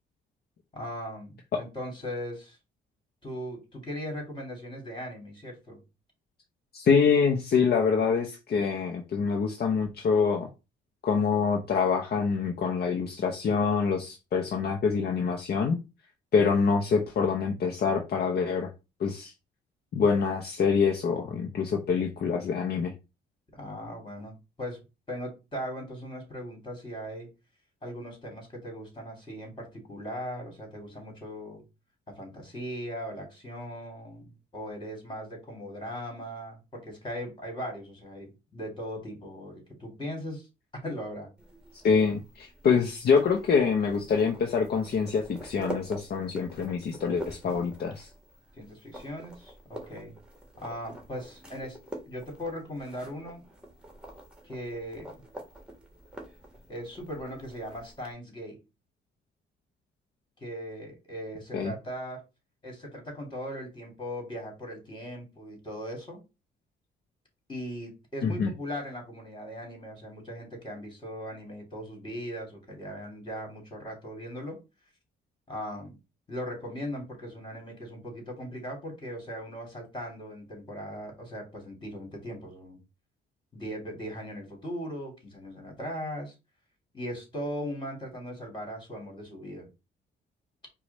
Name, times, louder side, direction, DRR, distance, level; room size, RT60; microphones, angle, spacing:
voice 1, 0.7-2.6 3.2-5.8 23.5-24.8 25.1-27.3 27.8-31.6 32.1-40.5 40.8-41.3 48.5-50.1 50.6-51.8 52.0-53.4 54.4-55.1 56.7-58.6 60.4-62.2 62.6-66.2 67.5-74.6 75.5-75.9 76.3-82.8 83.5-86.3 86.9-89.7, equal, 25° left, 1 dB, 2.6 m, -39 dB
voice 2, 6.7-10.5 11.0-15.8 16.3-18.7 19.0-19.3 19.9-22.9 41.8-48.1 61.5-61.7 68.2-68.5, left 5 dB, 55° left, 3 dB, 0.7 m, -25 dB
sound 1, 41.4-58.1, right 1 dB, 5° right, 1.4 m, -46 dB
4.7 x 2.4 x 4.1 m, 0.27 s
cardioid pair, 90°, 20 cm